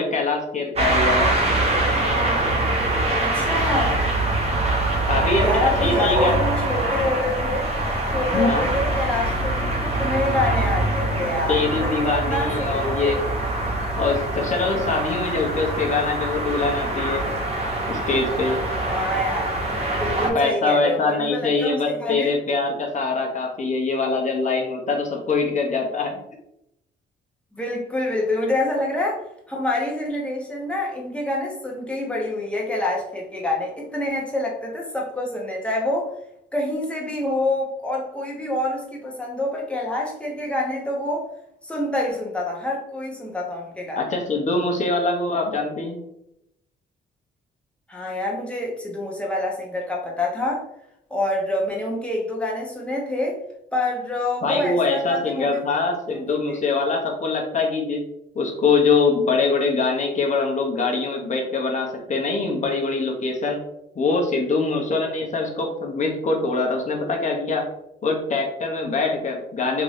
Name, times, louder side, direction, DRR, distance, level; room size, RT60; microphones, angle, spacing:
voice 1, 0.0-1.3 5.1-6.4 8.3-8.7 11.5-13.2 14.0-17.3 17.9-18.6 20.3-26.2 43.9-46.0 54.4-58.0 58.3-63.6 64.0-67.7 68.0-69.8, left 3 dB, 40° left, 1 dB, 1.0 m, -23 dB
sound 1, 0.8-20.3, right 1 dB, 30° right, 1.0 m, -24 dB
voice 2, 3.2-4.0 5.4-7.7 8.1-9.7 10.0-12.5 12.8-13.2 18.9-19.5 20.0-22.3 27.5-36.1 36.5-41.2 41.6-44.0 47.9-50.6 51.1-53.4 53.7-55.6 56.1-56.6, left 1 dB, 5° left, -3 dB, 1.0 m, -27 dB
3.3 x 2.8 x 3.1 m, 0.79 s
cardioid pair, 90°, 20 cm